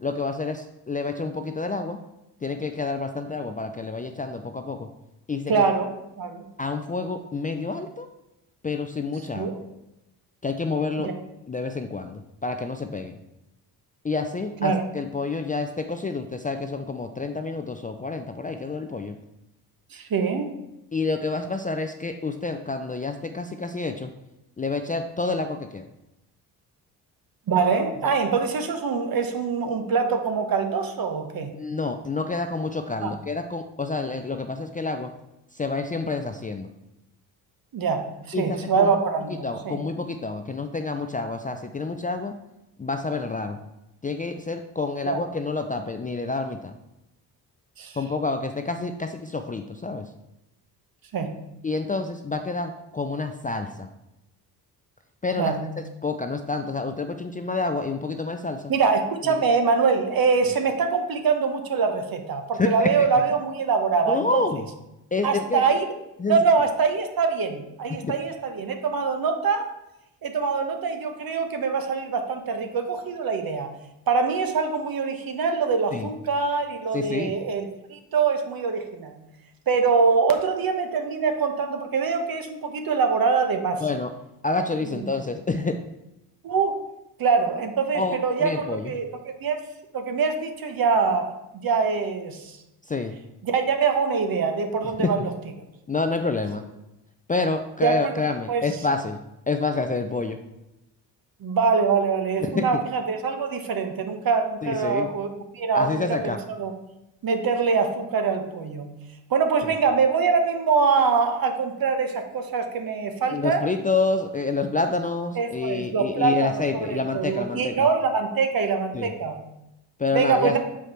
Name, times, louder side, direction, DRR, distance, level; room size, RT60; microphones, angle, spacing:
voice 1, 0.0-2.0 2.4-4.9 5.3-5.6 6.6-8.1 8.6-9.5 10.4-11.1 11.5-13.2 14.0-19.2 20.9-24.1 24.6-25.9 31.6-35.1 35.5-36.7 38.3-38.9 39.4-42.4 42.8-43.6 44.0-46.8 48.0-50.1 51.6-53.9 55.2-55.6 56.0-58.7 59.2-59.4 62.5-63.1 64.1-64.7 65.1-65.7 66.2-66.5 67.9-68.1 75.9-76.1 76.9-77.3 83.8-84.1 84.4-85.8 87.9-88.9 92.8-93.2 95.0-95.3 95.9-96.6 97.3-99.2 99.5-100.4 102.4-102.8 104.6-105.1 105.7-106.4 113.3-117.9 118.9-119.1 120.0-120.6, left 3 dB, 20° left, 7 dB, 0.5 m, -28 dB
voice 2, 5.5-5.9 6.2-6.4 9.3-9.6 11.0-11.1 14.6-14.8 19.9-20.5 27.5-31.5 33.0-33.1 37.7-39.8 45.1-45.2 47.8-48.0 51.1-51.3 55.4-55.6 58.7-64.4 65.2-65.8 66.3-69.7 70.2-73.7 74.1-79.2 79.7-83.8 84.9-85.1 86.4-86.8 87.2-89.6 89.9-91.3 91.6-92.6 93.4-95.2 97.8-98.1 98.5-98.6 101.4-106.7 107.2-108.9 109.3-113.7 115.3-119.4 120.1-120.6, right 5 dB, 45° right, 6 dB, 1.2 m, -24 dB
6.3 x 4.9 x 4.4 m, 0.90 s
hypercardioid pair, 55°, 47 cm